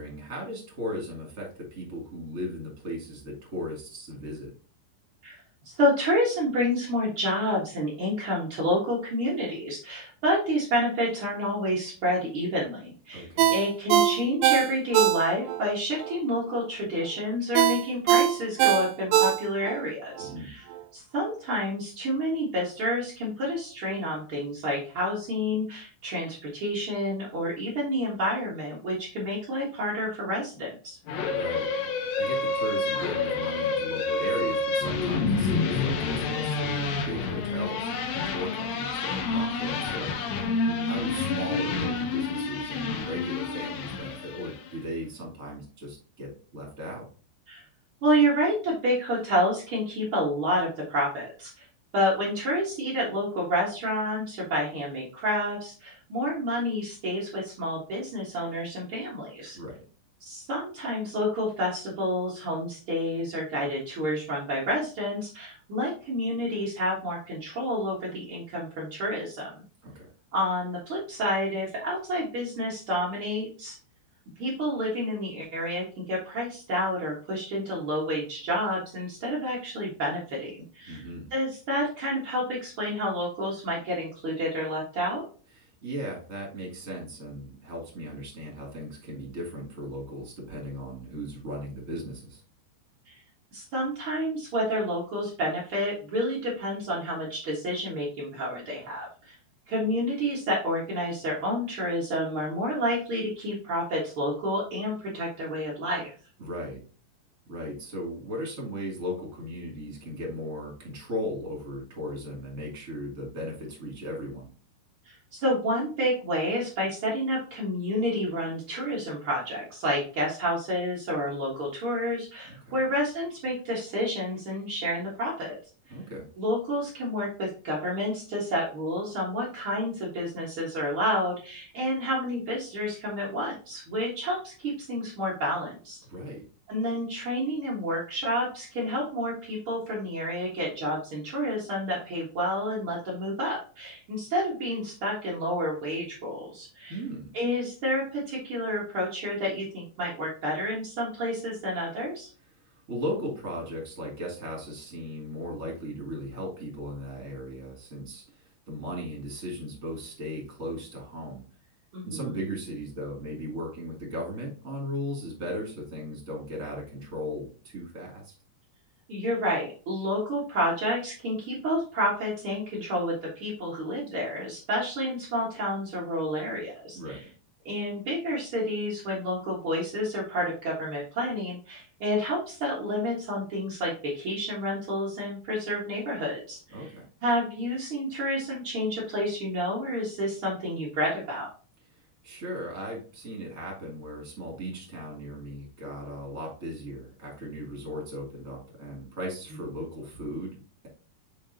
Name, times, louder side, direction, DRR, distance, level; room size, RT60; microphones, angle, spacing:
voice 1, 0.0-4.5 13.1-13.5 20.2-20.6 31.3-31.7 32.2-40.5 40.8-47.1 59.5-59.8 69.8-70.1 80.9-81.3 85.6-92.4 106.4-106.8 107.5-114.5 122.5-122.8 125.9-126.3 136.1-136.4 146.9-147.3 152.9-161.4 162.0-168.3 176.9-177.3 186.7-187.0 192.2-200.6, equal, 25° right, -1 dB, 2.0 m, -37 dB
voice 2, 5.2-20.7 20.9-31.0 40.4-40.9 47.5-47.6 48.0-51.6 51.9-59.6 60.2-69.6 70.3-73.7 74.4-81.0 81.3-85.2 93.1-93.2 93.5-99.3 99.7-106.1 115.0-125.5 126.4-136.0 136.7-147.0 147.3-152.3 161.9-162.3 169.1-177.2 177.6-186.9 187.2-191.5, equal, 65° right, -4 dB, 1.3 m, -29 dB
Ringtone, 13.4-15.6 16.0-16.1 17.6-19.8 20.2-20.3, right 12 dB, 85° right, 2.7 m, -22 dB
sound 1, 31.1-44.7, left 4 dB, 75° left, 2.9 m, -28 dB
7.1 x 5.3 x 2.8 m, 0.38 s
omnidirectional pair, 5.1 m